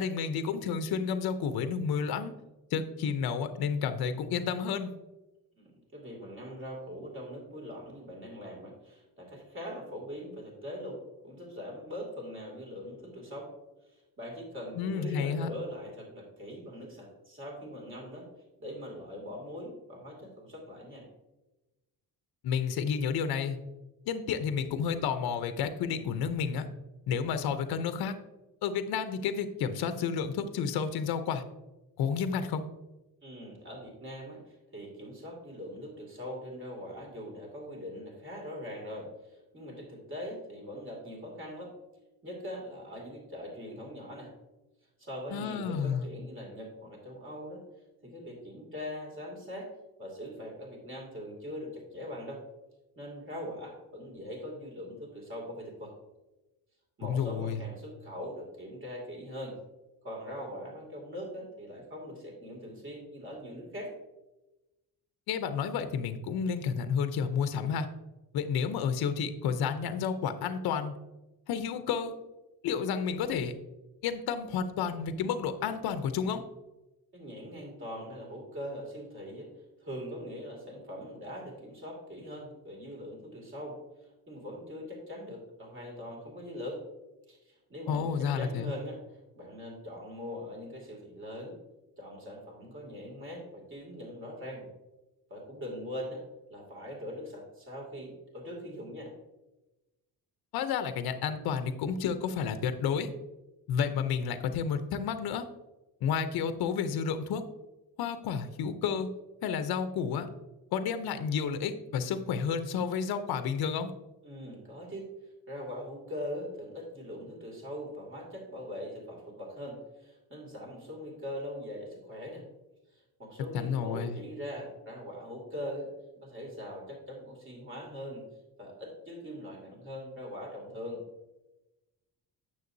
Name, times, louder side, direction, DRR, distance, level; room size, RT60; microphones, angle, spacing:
voice 1, 0.0-2.3 2.7-4.9 14.8-15.5 22.4-23.6 24.1-26.7 27.1-28.1 28.6-31.4 32.0-32.7 45.3-46.1 57.0-57.6 65.3-67.9 68.3-70.9 71.5-72.1 72.6-73.5 74.0-76.4 87.9-88.7 100.5-103.1 103.7-105.5 106.0-107.4 108.0-109.1 109.4-110.3 110.7-113.9 123.5-124.2, left 7 dB, 70° left, 9 dB, 0.7 m, -31 dB
voice 2, 5.6-13.5 13.8-18.3 18.6-21.1 33.2-41.7 42.2-44.3 45.0-47.6 48.0-49.7 50.0-52.4 53.0-55.9 57.0-59.6 60.0-63.9 77.1-79.5 79.8-83.8 84.3-86.8 87.3-91.6 92.0-94.7 95.3-96.2 96.5-99.1 114.2-115.1 115.5-122.5 122.9-125.9 126.2-128.2 128.6-131.0, equal, 30° right, -1 dB, 2.4 m, -42 dB
9.5 x 7.0 x 2.6 m, 1.0 s
cardioid pair, 175°, 39 cm